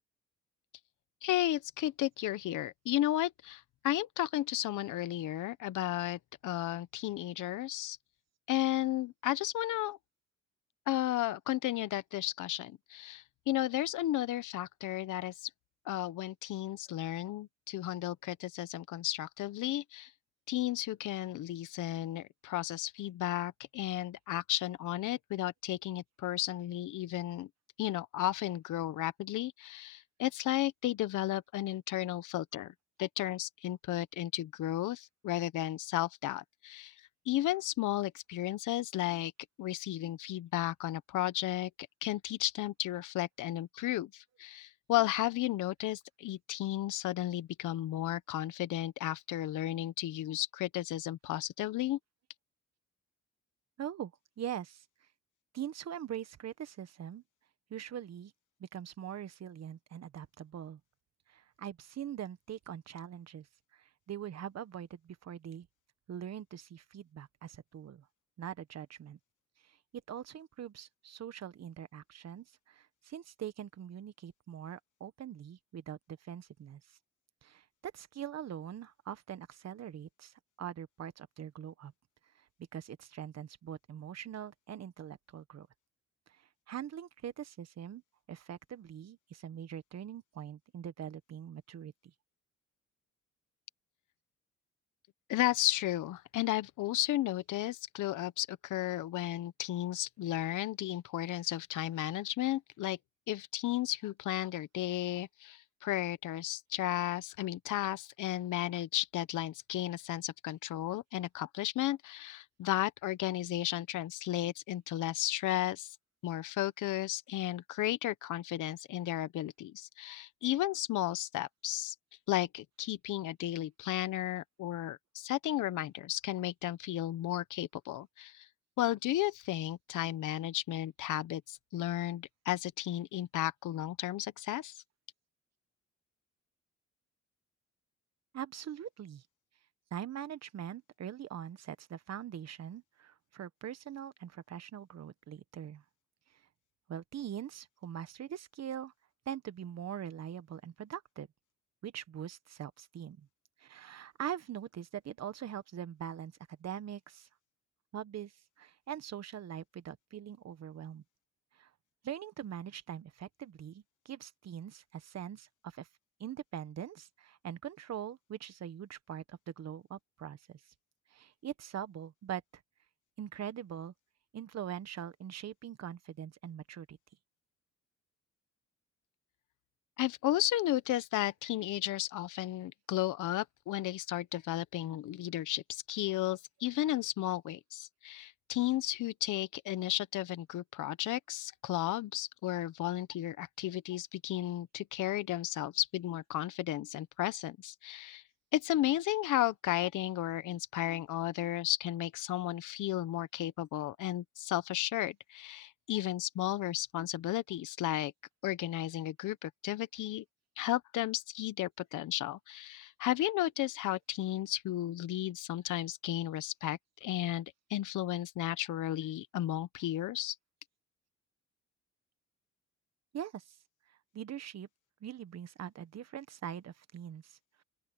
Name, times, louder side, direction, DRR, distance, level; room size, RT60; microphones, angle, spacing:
voice 1, 1.2-8.0 8.5-10.0 10.9-15.5 15.9-20.1 20.5-27.5 27.8-32.7 33.0-36.9 37.3-39.3 39.6-41.7 42.0-52.0 95.3-103.0 103.3-115.9 116.2-121.9 122.3-128.5 128.8-134.8 180.0-198.2 198.5-208.1 208.4-210.2 210.6-220.3, left 14 dB, 80° left, 1.2 m, -34 dB
voice 2, 53.8-54.1 54.4-54.8 55.5-57.2 57.7-58.3 58.6-60.8 61.3-63.5 63.7-65.7 66.1-68.0 68.4-69.2 70.1-76.8 77.4-81.9 82.7-85.7 86.7-88.0 88.3-91.9 138.3-139.2 139.9-145.8 146.9-148.9 149.3-151.3 151.8-153.3 153.6-156.3 156.6-157.3 157.9-158.3 158.6-161.0 161.6-161.7 162.0-165.9 166.2-170.6 171.1-172.4 173.2-173.9 174.3-177.0 223.1-223.4 224.1-224.7 225.0-227.4, right 10 dB, 60° right, 1.4 m, -42 dB
open air
cardioid pair, 90°, 30 cm